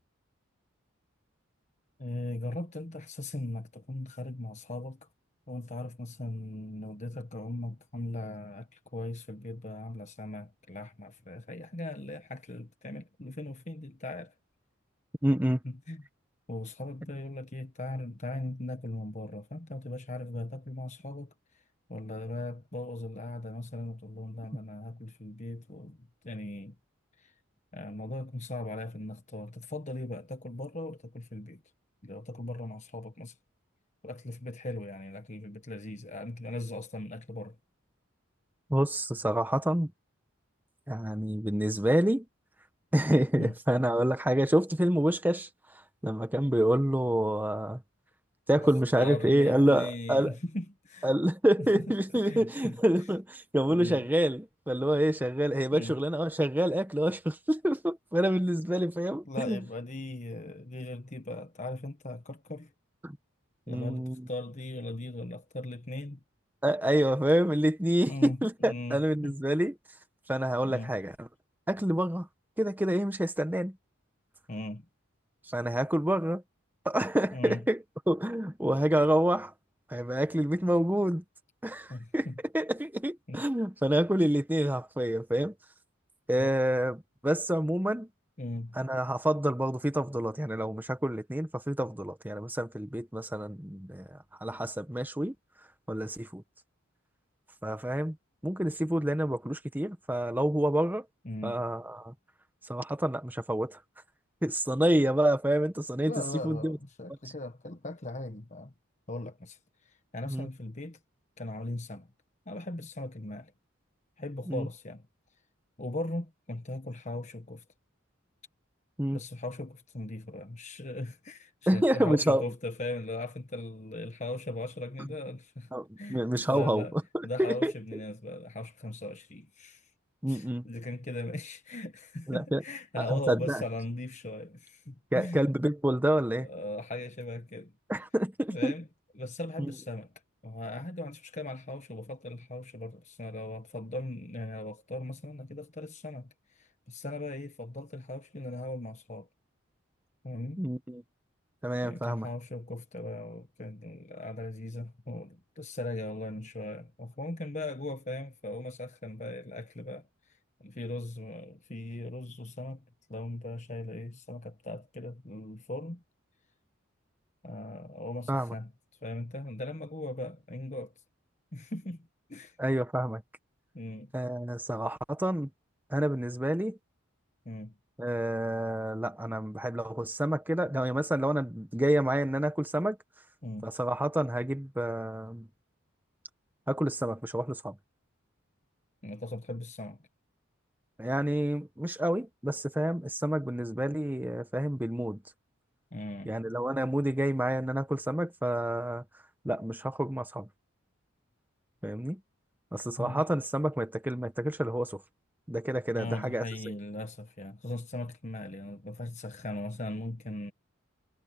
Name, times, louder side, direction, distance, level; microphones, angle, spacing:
voice 1, 2.0-5.0 5.5-14.3 15.6-16.0 16.5-21.6 21.9-26.7 27.2-27.3 27.7-31.6 32.0-33.4 34.0-37.6 43.3-43.5 48.6-48.7 49.0-51.1 51.7-51.8 52.1-52.7 53.7-54.0 55.7-55.9 59.3-62.7 63.7-66.2 68.1-69.3 70.6-70.9 74.5-74.9 77.3-77.6 81.9-82.4 83.3-83.4 86.4-86.5 88.4-88.8 101.2-101.7 106.0-108.7 109.1-111.0 111.4-112.1 112.5-113.5 114.2-115.0 115.8-117.6 119.1-125.7 126.0-126.9 127.2-129.9 130.3-135.4 136.4-137.7 138.5-138.9 139.1-140.1 140.4-149.3 150.2-150.6 151.8-162.8 163.1-166.0 167.4-168.7 169.0-170.9 171.5-172.6 173.7-174.1 177.4-177.7 183.4-183.7 189.0-190.0 195.9-196.3 203.0-203.2 205.9-210.5, left 2 dB, 35° left, 1.2 m, -39 dB
voice 2, 15.2-15.6 38.7-39.9 40.9-42.3 42.9-45.5 45.7-47.8 48.5-50.4 51.0-59.6 63.0-63.2 63.7-64.3 66.6-69.7 70.3-71.3 71.7-72.3 72.6-73.8 75.5-76.4 76.8-79.5 79.9-81.2 81.6-82.3 82.5-85.5 86.3-88.1 88.8-95.3 95.9-96.4 97.6-98.2 98.4-101.0 101.4-102.1 102.6-103.8 104.4-106.1 106.4-106.8 107.2-107.3 110.3-110.5 114.5-114.7 119.0-119.2 121.7-122.4 125.0-125.1 125.7-126.9 127.1-128.0 130.2-130.7 132.3-132.6 133.0-133.6 135.1-136.5 137.9-138.7 139.6-139.7 150.6-151.0 151.6-152.3 168.3-168.5 172.6-173.2 174.1-175.5 175.9-176.8 178.0-183.0 183.6-185.5 186.7-187.8 191.0-195.2 196.3-199.0 199.4-200.5 201.8-202.2 202.7-205.0 205.5-206.4, right 1 dB, 10° right, 1.2 m, -28 dB
head